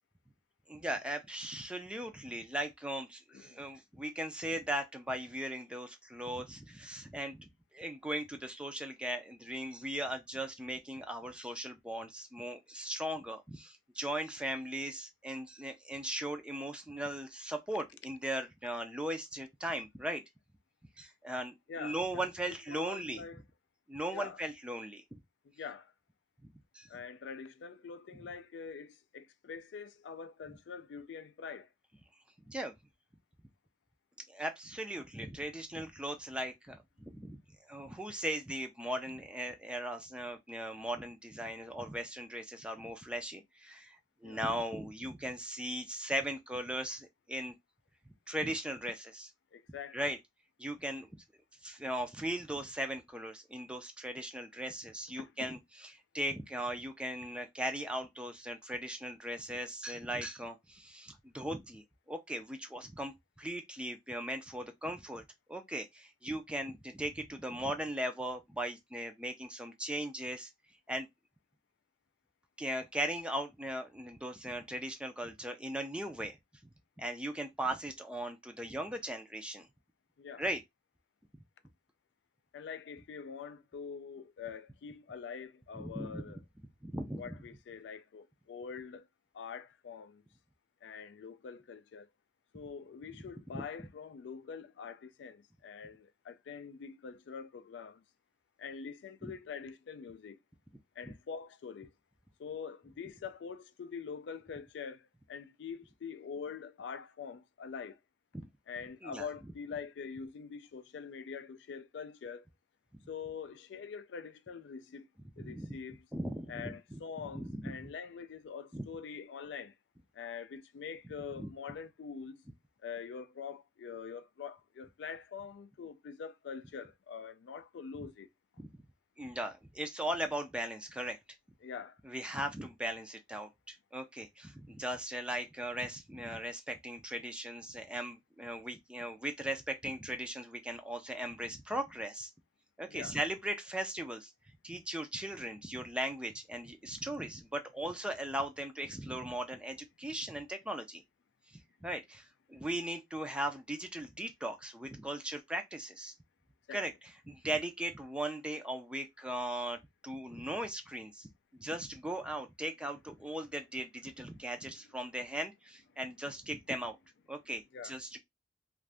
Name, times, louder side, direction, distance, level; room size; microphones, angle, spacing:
voice 1, 0.7-20.2 21.0-23.2 23.9-25.0 26.4-26.9 30.5-30.6 32.5-32.7 34.3-37.4 37.7-47.5 48.3-49.3 49.9-50.2 50.6-51.2 51.6-70.5 70.9-71.1 72.6-76.4 77.0-79.7 80.4-80.6 85.7-86.3 86.8-87.4 93.5-93.6 99.2-99.3 101.1-101.2 108.3-108.5 109.0-109.3 115.4-115.8 116.1-117.0 117.3-117.9 118.7-118.9 121.0-121.1 121.4-121.5 128.0-128.1 128.6-128.7 129.2-131.2 132.0-142.3 142.8-144.3 144.6-151.0 151.5-156.1 156.7-167.0 167.3-168.2, right 1 dB, 5° right, 0.4 m, -38 dB
voice 2, 21.7-22.2 22.7-23.4 24.1-24.4 25.6-25.9 26.9-31.7 44.2-44.4 49.5-50.1 55.2-55.5 80.2-80.4 82.5-86.4 87.2-89.0 89.3-90.2 90.8-92.1 92.5-98.0 98.6-100.4 101.0-101.9 102.4-105.0 105.3-108.0 108.7-112.4 113.1-115.1 115.4-116.0 116.5-119.7 120.2-122.4 122.8-128.3 131.6-131.9 142.9-143.2 156.7-156.8 167.7-167.9, left 6 dB, 65° left, 0.3 m, -44 dB
2.6 x 2.5 x 3.3 m
head